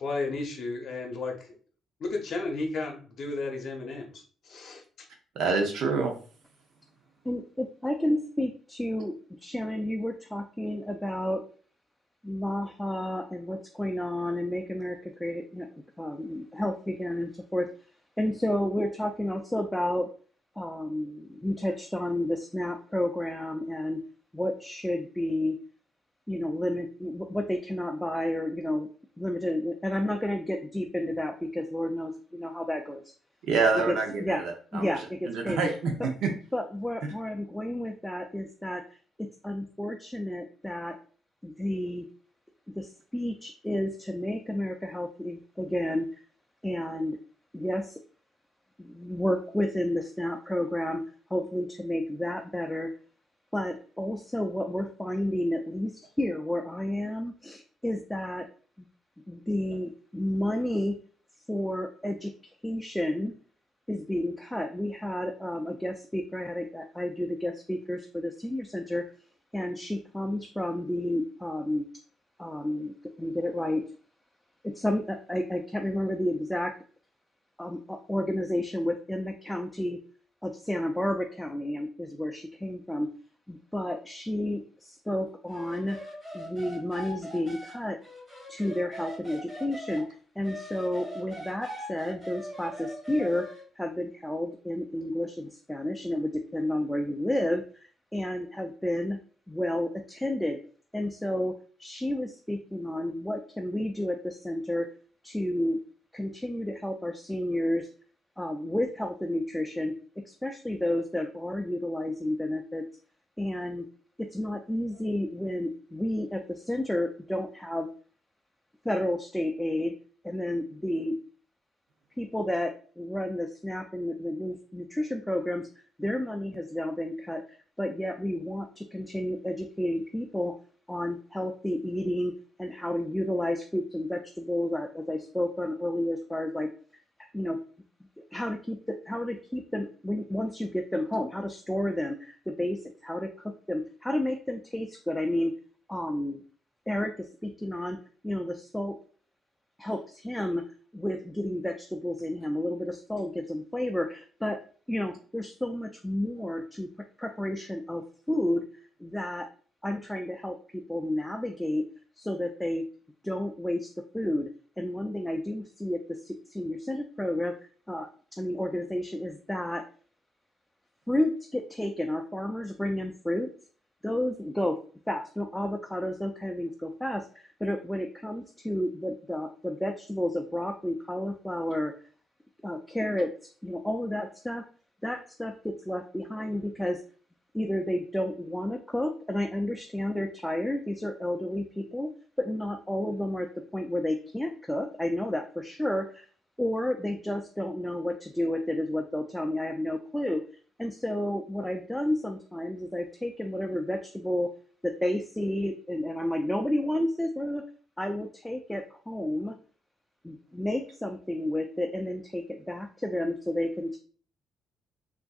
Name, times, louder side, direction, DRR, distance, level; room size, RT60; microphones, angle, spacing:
voice 1, 0.0-1.4 2.0-4.8, left 3 dB, 60° left, 3 dB, 0.6 m, -33 dB
voice 2, 5.4-6.1 33.5-34.8 35.3-36.3, right 4 dB, 80° right, 4 dB, 0.6 m, -27 dB
voice 3, 7.3-11.4 12.2-15.7 16.0-17.7 18.2-20.1 20.6-24.0 24.3-25.6 26.3-28.9 29.2-33.1 33.9-34.4 34.7-35.7 36.5-38.8 39.2-41.0 41.4-42.1 42.8-46.1 46.6-47.2 47.5-48.0 48.8-51.0 51.3-52.9 53.5-58.5 58.8-58.9 59.3-61.0 61.5-62.3 62.6-63.3 63.9-69.0 69.5-71.9 72.4-73.8 74.6-76.7 77.6-80.0 80.4-83.1 83.5-86.0 86.3-88.0 88.5-90.0 90.4-93.5 93.8-99.2 99.5-100.6 100.9-101.5 101.8-104.9 105.2-105.8 106.1-107.9 108.4-112.8 113.4-113.9 114.2-117.9 118.8-119.9 120.2-121.1 122.2-125.7 126.0-127.4 127.8-130.5 130.9-132.3 132.6-136.7 137.3-137.6 138.3-145.5 145.9-146.4 146.9-149.0 149.8-150.6 150.9-154.6 154.9-156.9 157.2-158.6 159.0-159.5 159.8-161.8 162.2-162.8 163.2-164.5 164.8-167.5 167.9-169.8 171.1-173.5 174.0-174.8 175.1-177.3 177.6-181.9 182.6-183.3 183.6-184.6 185.0-187.0 187.5-192.1 192.4-193.5 193.7-196.3 196.6-200.4 200.8-204.5 204.8-207.6 208.0-209.6 210.2-214.0, left 1 dB, 5° left, 4 dB, 0.3 m, -31 dB
sound 1, 85.5-90.0 90.4-93.6, equal, 10° right, 1.4 m, -41 dB
3.5 x 2.5 x 2.3 m, 0.42 s
cardioid pair, 90°, 0 cm